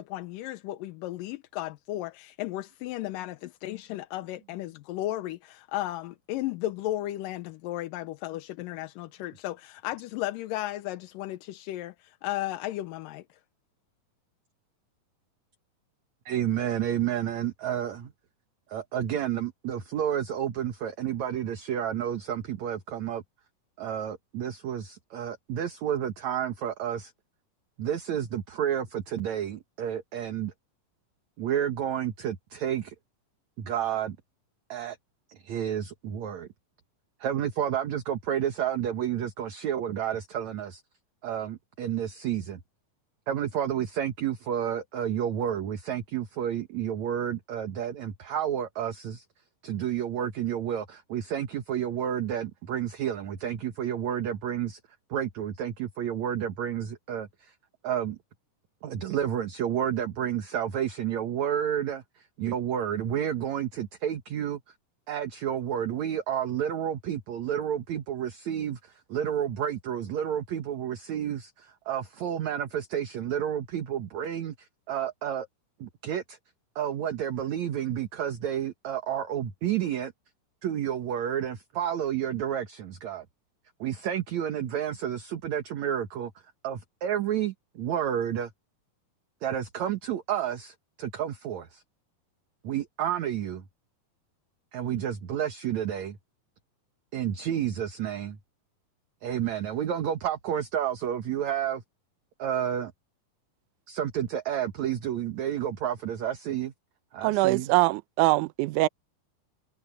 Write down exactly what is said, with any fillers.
upon years what we've believed God for, and we're seeing the manifestation of it and his glory um, in the glory land of glory Bible Fellowship International Church. So I just love you guys. I just wanted to share. Uh, I yield my mic. Amen. Amen. And uh, uh, again, the, the floor is open for anybody to share. I know some people have come up. Uh, this was uh, this was a time for us. This is the prayer for today, uh, and we're going to take God at his word. Heavenly Father, I'm just going to pray this out, and then we're just going to share what God is telling us um, in this season. Heavenly Father, we thank you for uh, your word. We thank you for your word uh, that empower us to do your work in your will. We thank you for your word that brings healing. We thank you for your word that brings breakthrough. We thank you for your word that brings uh, um, deliverance, your word that brings salvation, your word, your word. We're going to take you at your word. We are literal people. Literal people receive literal breakthroughs. Literal people will receive a full manifestation. Literal people bring, uh, uh, get uh, what they're believing because they uh, are obedient to your word and follow your directions, God. We thank you in advance of the supernatural miracle of every word that has come to us to come forth. We honor you and we just bless you today in Jesus' name. Amen. And we're going to go popcorn style. So if you have uh, something to add, please do. There you go, prophetess. I see you. I Oh no, see it's you. um um event.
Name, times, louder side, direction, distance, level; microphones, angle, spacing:
voice 1, 0.0-13.4, left 15 dB, 80° left, 2.4 m, -35 dB
voice 2, 16.3-18.1 18.7-23.2 23.8-27.1 27.8-30.5 31.4-32.9 33.6-34.2 34.7-35.0 35.3-36.5 37.2-40.8 41.2-42.6 43.3-49.2 49.6-54.8 55.1-57.5 57.8-58.2 58.8-64.6 65.1-75.5 75.8-76.4 76.8-80.1 80.6-83.2 83.8-86.3 86.6-88.5 89.4-91.8 92.6-93.6 94.7-96.2 97.1-98.4 99.2-101.8 102.4-102.9 103.9-106.7 107.1-107.7, right 10 dB, 60° right, 2.4 m, -30 dB
voice 3, 107.2-108.9, right 20 dB, 80° right, 1.8 m, -23 dB
omnidirectional pair, 4.0 m